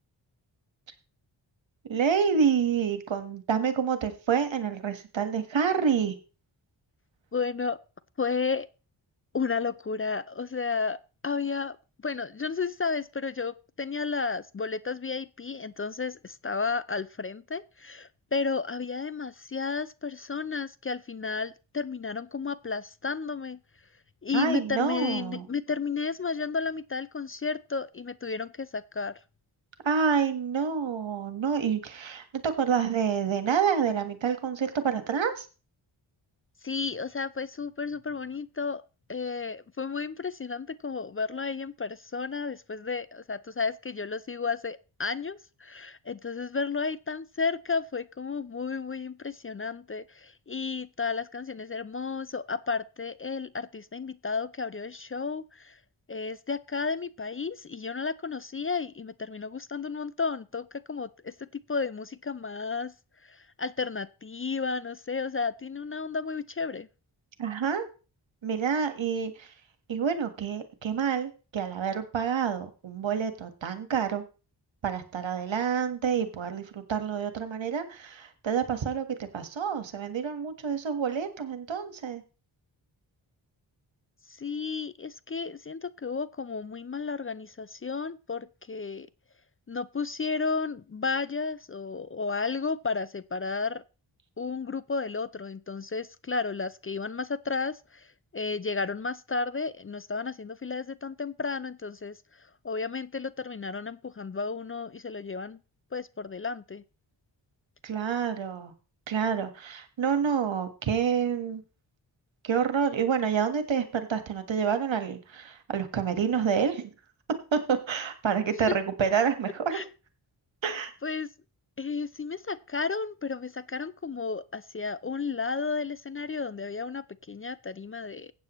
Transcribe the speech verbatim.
Lady, contame cómo te fue en el recital de Harry. Bueno, fue una locura. O sea, había, bueno, yo no sé si sabes, pero yo tenía las boletas V I P, entonces estaba al frente, pero había demasiadas personas que al final terminaron como aplastándome y me Ay, terminé, no. me terminé desmayando a la mitad del concierto y me tuvieron que sacar. Ay, no. No, ¿y no te acordás de, de nada de la mitad del concierto para atrás? Sí, o sea, fue súper, súper bonito. Eh, fue muy impresionante como verlo ahí en persona después de, o sea, tú sabes que yo lo sigo hace años, entonces verlo ahí tan cerca fue como muy, muy impresionante. Y todas las canciones hermoso. Aparte, el artista invitado que abrió el show es de acá de mi país y yo no la conocía y, y me terminó gustando un montón. Toca como este tipo de música más alternativa, no sé, o sea, tiene una onda muy chévere. Ajá. Mirá, y, y bueno, qué, qué mal que al haber pagado un boleto tan caro para estar adelante y poder disfrutarlo de otra manera, te haya pasado lo que te pasó. Se vendieron muchos de esos boletos entonces. Sí, es que siento que hubo como muy mala organización porque no pusieron vallas o, o algo para separar un grupo del otro. Entonces, claro, las que iban más atrás eh, llegaron más tarde, no estaban haciendo fila desde tan temprano, entonces obviamente lo terminaron empujando a uno y se lo llevan pues por delante. Claro, claro. No, no, qué, qué horror. Y bueno, ¿y a dónde te despertaste? ¿No te llevaron al, a los camerinos de él para que te recuperaras mejor? Pues eh, sí me sacaron, pero me sacaron como hacia un lado del escenario donde había una pequeña tarima de,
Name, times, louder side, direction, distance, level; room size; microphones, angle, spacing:
voice 1, 1.9-6.2 24.3-25.5 29.8-35.5 67.4-67.8 68.4-69.5 69.9-74.2 74.8-82.2 107.8-108.7 109.1-111.6 112.4-116.9 117.5-119.8 120.6-120.9, right 7 dB, 75° right, 1.6 m, -28 dB
voice 2, 7.3-7.8 8.2-8.7 9.3-11.8 12.0-23.6 24.2-29.1 36.6-38.8 39.1-55.8 56.1-62.9 63.3-66.9 84.4-89.1 89.7-93.8 94.4-98.1 98.3-102.1 102.6-105.6 105.9-106.8 118.7-118.8 119.7-119.8 121.0-121.3 121.8-128.3, left 4 dB, 30° left, 0.5 m, -32 dB
15.0 x 8.7 x 3.1 m
cardioid pair, 55°, 46 cm